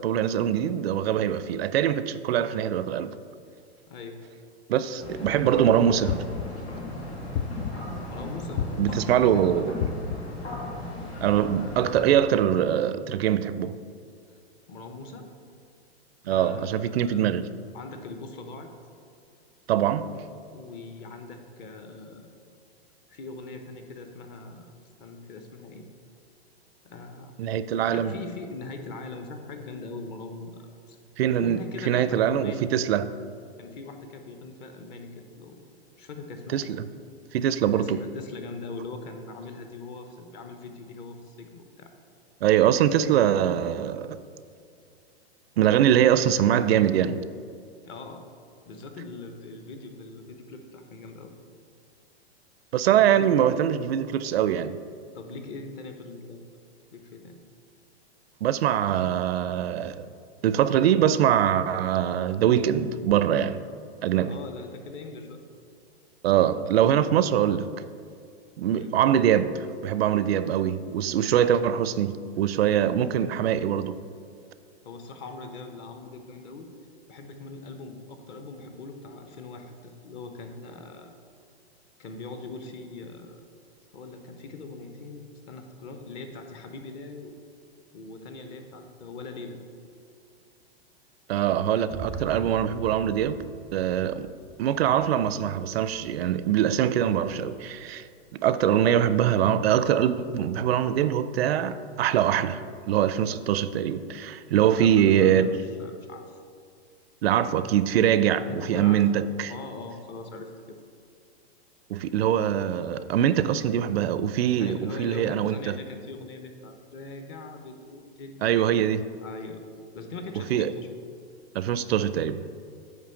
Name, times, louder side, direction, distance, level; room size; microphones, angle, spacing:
voice 1, 0.0-3.2 4.7-6.2 8.8-9.8 11.2-13.7 16.3-17.5 19.7-20.1 27.4-28.1 31.2-31.6 31.9-33.1 36.5-36.9 37.3-38.0 42.4-44.2 45.6-47.2 52.7-54.8 58.4-60.1 60.4-63.6 64.0-64.4 66.2-67.7 68.6-74.0 91.3-93.4 93.7-94.3 94.6-98.1 98.3-105.5 107.2-109.5 111.9-115.8 118.4-119.1 120.4-120.7 121.5-122.4, right 10 dB, 70° right, 0.5 m, -23 dB
voice 2, 3.9-4.2 8.1-9.7 14.7-15.3 16.3-17.3 17.7-18.7 20.5-22.3 23.1-24.7 25.0-25.9 26.8-27.4 27.9-31.0 31.3-32.7 33.6-35.6 36.0-36.8 37.6-41.9 44.6-44.7 47.8-48.2 48.6-51.3 53.1-53.6 55.1-56.4 56.9-57.4 64.2-65.4 68.7-68.9 71.1-71.7 74.8-76.7 77.1-81.1 82.0-83.4 83.9-87.4 87.9-89.6 92.0-92.6 104.7-106.4 108.5-110.5 114.6-118.9 119.2-119.6 119.9-120.9, left 3 dB, 35° left, 0.9 m, -41 dB
sound 1, 5.0-12.2, left 1 dB, 85° left, 2.0 m, -37 dB
sound 2, 6.1-6.7 7.3-8.0 8.6-9.2 9.8-10.4, left 7 dB, 55° left, 0.5 m, -31 dB
Boom, 91.9-99.7, right 4 dB, 5° right, 0.4 m, -44 dB
9.0 x 3.2 x 6.6 m
hypercardioid pair, 125°, 32 cm